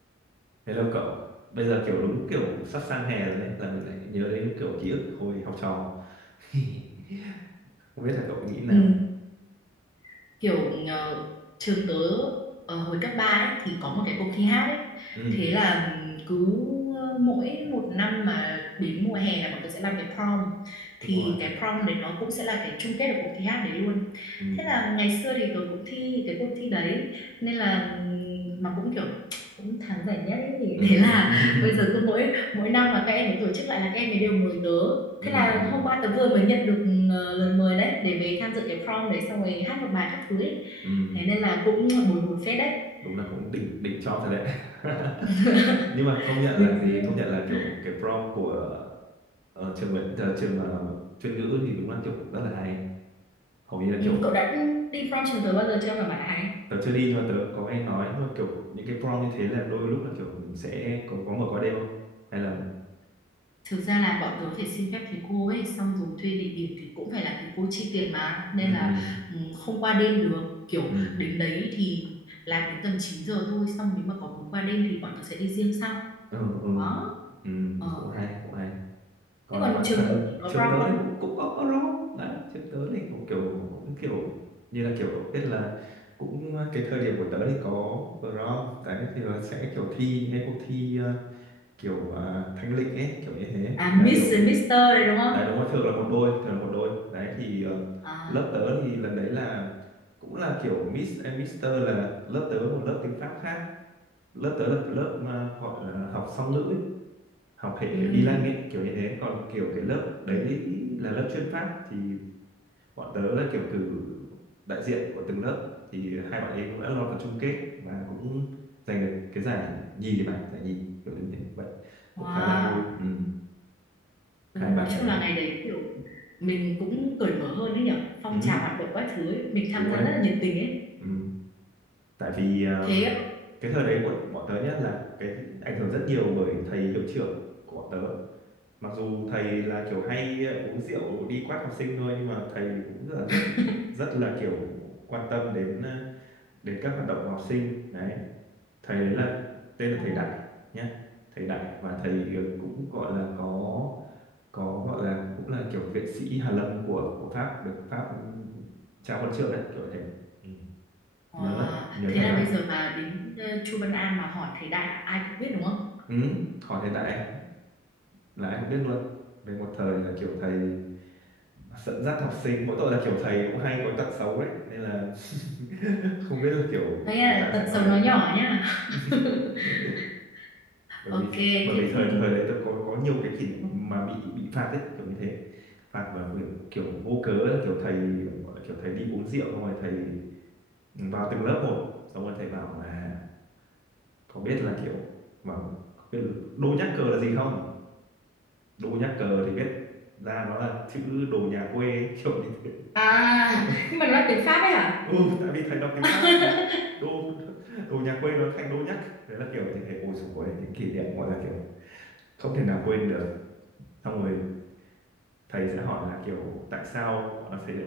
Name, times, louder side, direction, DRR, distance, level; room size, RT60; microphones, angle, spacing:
voice 1, 0.7-1.2 1.5-7.5 8.0-8.8 13.9-14.0 15.1-15.4 21.0-21.4 24.4-24.6 30.8-31.8 35.2-35.7 40.8-41.2 43.0-48.9 49.6-52.8 53.7-54.2 56.7-61.8 62.3-62.7 68.6-69.2 70.9-71.1 76.3-76.9 77.4-78.8 79.5-84.4 84.7-91.5 91.8-94.3 95.3-97.8 98.3-99.7 100.2-103.6 104.3-106.8 107.6-112.2 113.0-114.3 114.7-115.6 115.9-118.5 118.9-120.8 121.1-122.0 122.3-123.3 124.6-125.2 128.3-128.6 129.8-130.1 131.0-131.3 132.2-133.1 133.6-137.3 137.7-138.1 138.8-143.5 144.0-148.2 148.8-149.3 149.8-150.4 150.7-150.9 151.3-153.9 154.5-158.7 159.0-160.1 160.4-160.6 161.4-162.5 166.1-167.4 168.4-169.0 169.4-170.8 171.7-178.1 179.6-180.0 181.0-190.2 190.9-191.8 192.1-193.2 194.3-195.0 195.4-195.7 196.1-197.6 198.8-199.7 200.2-202.5 203.4-203.7 204.1-204.4 205.1-206.5 207.0-212.1 212.4-213.2 214.0-214.4 215.5-217.8, right 1 dB, 50° right, -1 dB, 0.7 m, -29 dB
voice 2, 10.4-11.2 11.6-12.3 12.7-35.0 35.2-42.7 45.2-45.8 46.1-47.2 47.5-47.7 54.0-56.5 63.7-76.0 76.8-77.1 77.8-78.1 79.5-81.0 93.8-95.4 98.0-98.4 107.9-108.4 110.3-110.4 122.2-122.8 124.5-130.7 132.9-133.1 143.3-143.7 150.0-150.2 161.3-165.8 177.1-180.0 180.4-180.5 180.9-182.2 202.9-205.0 206.0-206.8, equal, 20° left, 0 dB, 0.5 m, -26 dB
4.9 x 2.5 x 2.6 m, 1.0 s
head